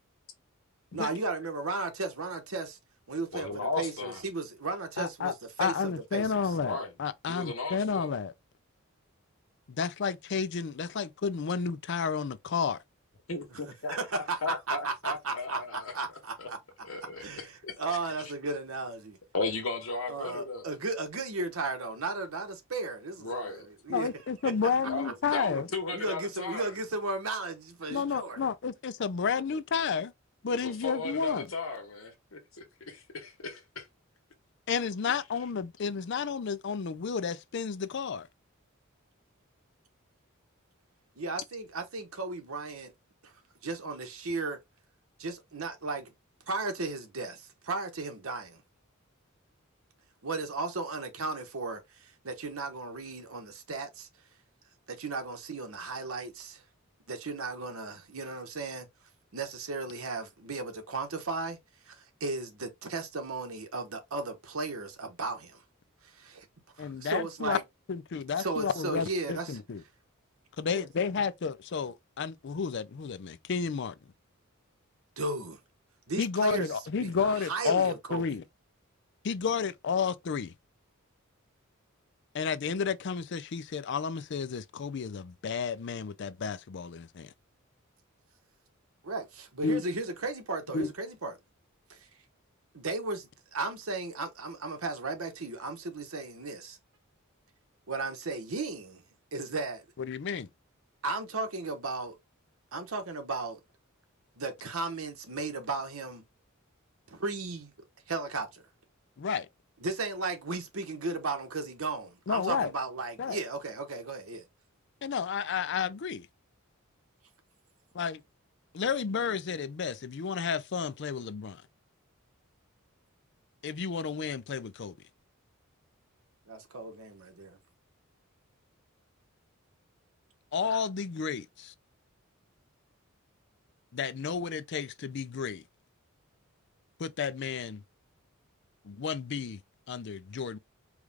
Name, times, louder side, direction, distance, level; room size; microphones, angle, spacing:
voice 1, 0.9-2.8 3.1-5.3 5.6-6.5 13.9-14.4 14.7-16.6 17.2-19.2 20.1-24.1 25.9-28.4 41.2-42.9 43.2-43.3 43.6-44.6 45.2-46.1 46.5-48.6 50.2-54.1 54.9-56.6 57.1-58.9 59.3-61.6 61.8-65.6 66.0-66.5 66.8-67.6 68.4-69.6 70.6-70.9 75.2-75.6 76.1-76.7 77.0-78.2 89.0-91.3 91.9-92.1 92.7-96.8 97.9-99.0 99.3-99.8 101.0-102.1 102.7-103.6 104.4-106.2 107.1-107.7 108.1-108.6 109.8-114.4 126.5-127.6, right 3 dB, 85° right, 1.1 m, -35 dB
voice 2, 3.3-4.2 6.6-6.9 7.2-8.1 13.3-15.9 16.4-16.5 16.8-17.7 19.3-20.6 23.2-23.7 24.8-26.7 30.5-33.9, left 3 dB, 75° left, 1.3 m, -35 dB
voice 3, 5.0-5.3 5.6-8.3 9.7-12.8 23.9-25.7 27.9-30.1 30.4-31.5 34.7-38.3 66.8-67.6 67.9-69.8 70.6-73.9 76.2-78.4 79.2-80.5 82.3-87.3 89.6-89.8 90.7-90.9 100.0-100.5 109.2-109.5 112.3-112.7 113.2-113.4 115.0-116.3 117.9-118.2 118.7-121.6 123.6-124.9 130.5-131.7 133.9-135.6 137.0-137.8 138.8-139.6 139.9-140.6, left 6 dB, 55° left, 0.4 m, -31 dB
4.8 x 2.4 x 3.5 m
head